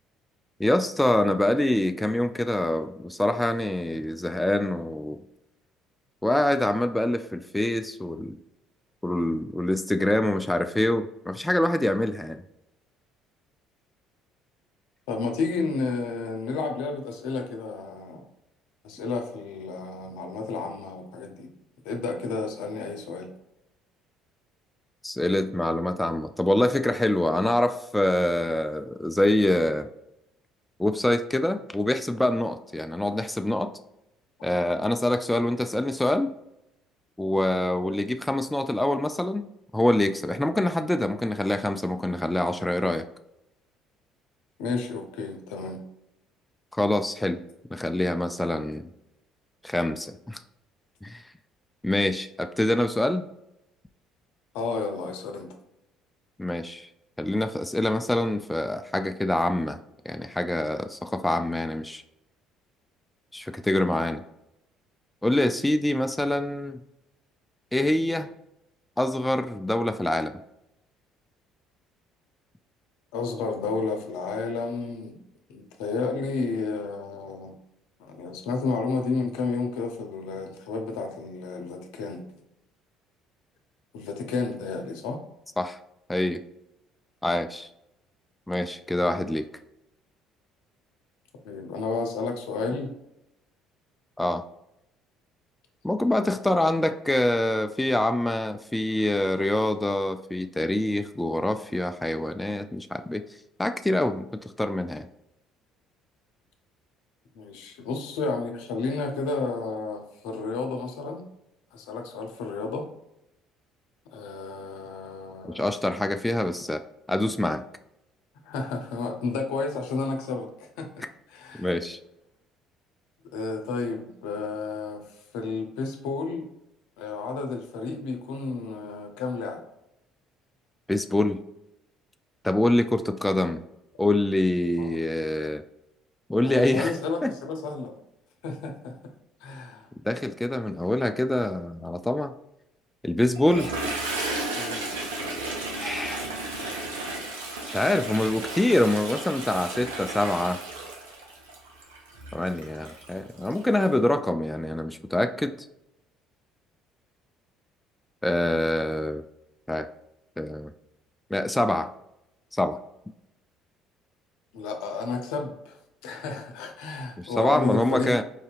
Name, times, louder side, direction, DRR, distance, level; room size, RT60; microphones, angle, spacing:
voice 1, 0.6-5.2 6.2-8.4 9.0-12.4 25.0-29.9 30.8-33.7 34.4-36.3 37.2-39.5 39.7-43.0 46.7-47.4 47.7-48.9 49.6-50.4 51.0-51.2 51.8-53.3 56.4-56.9 57.2-59.8 60.1-62.0 63.3-64.2 65.2-66.8 67.7-68.3 69.0-70.3 85.6-85.8 86.1-86.4 87.2-87.7 88.5-89.5 94.2-94.4 95.8-103.2 103.6-104.3 104.6-105.1 115.5-116.8 117.1-117.6 121.6-122.0 130.9-131.4 132.4-133.6 134.0-135.6 136.3-136.9 137.2-137.3 140.0-142.3 143.0-143.8 144.5-144.6 145.8-146.3 147.7-150.6 152.3-155.7 158.2-159.2 159.7-159.9 160.4-160.7 161.3-161.9 162.5-162.8 167.2-168.2, left 1 dB, 10° left, 7 dB, 0.3 m, -25 dB
voice 2, 15.1-18.3 18.8-21.5 21.8-23.3 44.6-45.8 54.5-55.5 73.1-75.2 75.5-77.5 78.0-82.2 83.9-85.2 91.4-92.9 96.6-96.7 107.3-111.3 111.7-112.9 114.1-115.6 118.4-121.7 123.3-125.0 125.3-126.5 127.0-129.6 134.8-134.9 136.4-138.0 138.4-139.0 139.4-139.9 144.5-144.9 164.5-165.8 166.0-168.2, left 4 dB, 75° left, 4 dB, 0.7 m, -31 dB
Toilet flush, 143.4-153.9, right 2 dB, 85° right, 0.7 m, -34 dB
4.7 x 2.7 x 2.4 m, 0.84 s
hypercardioid pair, 60°, 0 cm